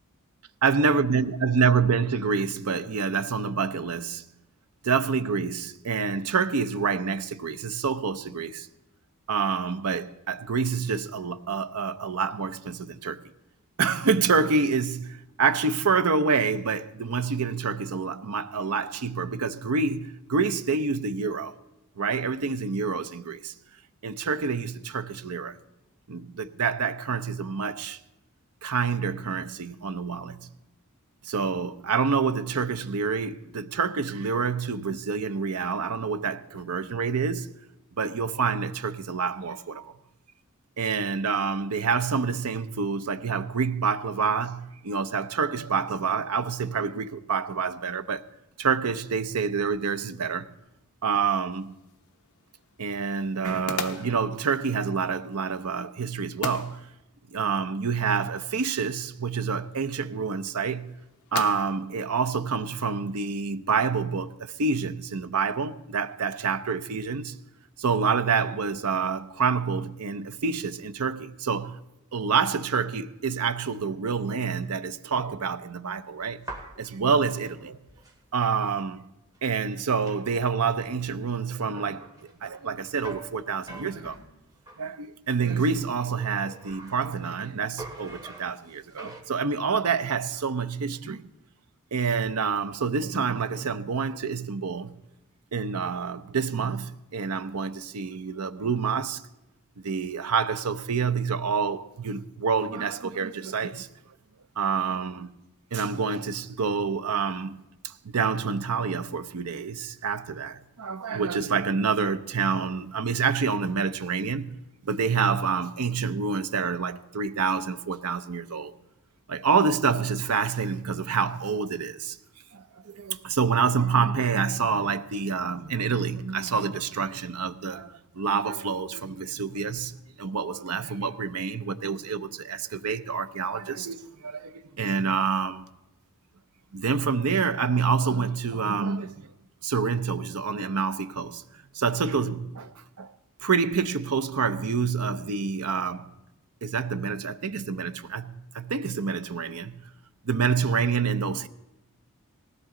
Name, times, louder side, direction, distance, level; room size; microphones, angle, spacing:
voice 1, 0.6-4.2 4.8-8.7 9.3-13.2 13.8-21.6 22.0-23.5 24.0-25.6 26.1-28.0 28.6-30.5 31.2-37.5 38.0-39.9 40.8-48.2 48.6-50.5 51.0-51.7 52.8-56.9 57.3-60.9 61.3-67.4 67.8-71.8 72.1-76.4 76.8-77.8 78.3-79.0 79.4-84.2 84.8-91.3 91.9-94.9 95.5-99.2 99.8-103.9 104.6-105.3 105.7-114.6 114.8-118.7 119.3-122.2 122.5-129.9 130.2-135.7 136.7-139.3 139.6-141.4 141.7-143.1 143.4-146.1 146.6-149.8 150.2-151.5, right 5 dB, 85° right, 0.7 m, -27 dB
sound 1, 51.5-63.2, left 6 dB, 70° left, 1.0 m, -42 dB
sound 2, 76.2-78.8 79.3-79.4 79.6-84.8 85.4-87.5 87.8-89.2, right 2 dB, 15° right, 2.1 m, -45 dB
19.0 x 16.5 x 3.8 m
head